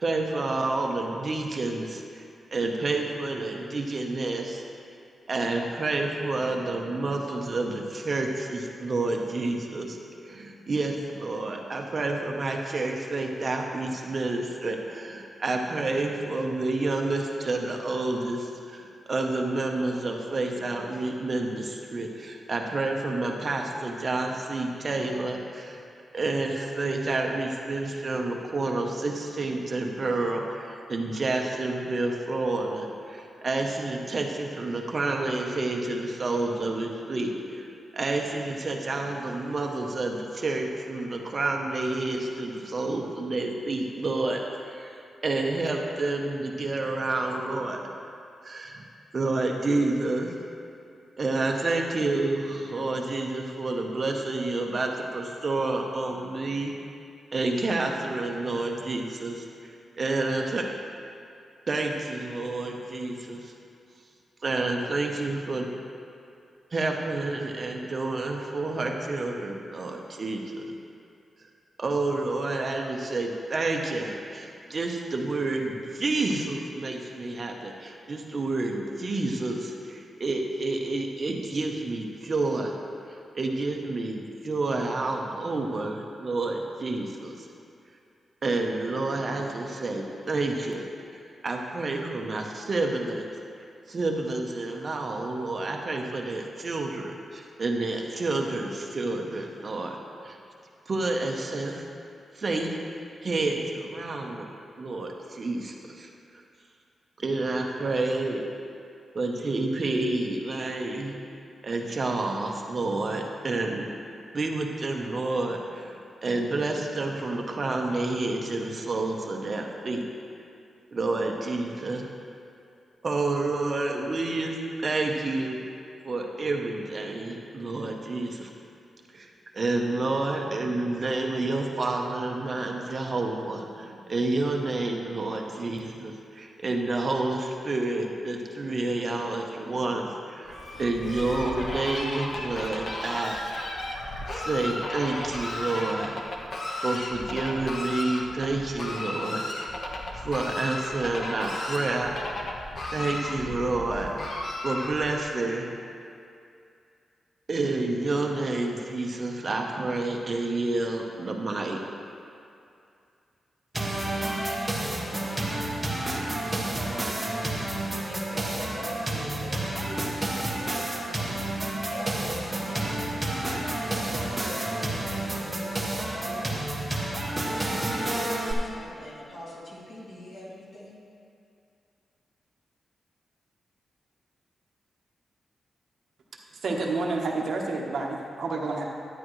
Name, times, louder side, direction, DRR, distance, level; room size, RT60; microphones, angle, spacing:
voice 1, 0.0-4.6 5.3-10.0 10.2-25.8 26.1-37.7 37.9-47.8 48.4-48.8 49.1-50.3 51.2-56.7 57.3-60.6 61.7-63.5 64.4-65.7 66.7-70.8 71.8-82.7 83.3-87.3 88.4-90.9 91.4-93.3 93.9-100.0 100.2-100.4 100.9-101.9 102.3-102.8 103.2-104.5 104.8-106.1 107.2-108.4 109.1-111.2 111.6-113.9 114.3-120.0 120.9-122.1 123.0-125.6 126.0-128.5 129.1-143.5 144.3-146.2 146.8-149.7 150.1-152.2 152.9-154.2 154.6-155.7 157.5-161.8, right 2 dB, 35° right, 1 dB, 0.8 m, -29 dB
Fowl, 140.5-155.2, left 1 dB, 40° left, 1.0 m, -34 dB
sound 1, 163.7-178.5, right 1 dB, 10° right, 1.2 m, -30 dB
voice 2, 168.1-170.1 170.5-176.7 177.4-181.0, left 1 dB, 65° left, -6 dB, 2.4 m, -43 dB
voice 3, 186.6-188.8, right 3 dB, 55° right, -1 dB, 1.1 m, -29 dB
12.0 x 9.8 x 3.1 m, 2.5 s
wide cardioid pair, 165°, 0 cm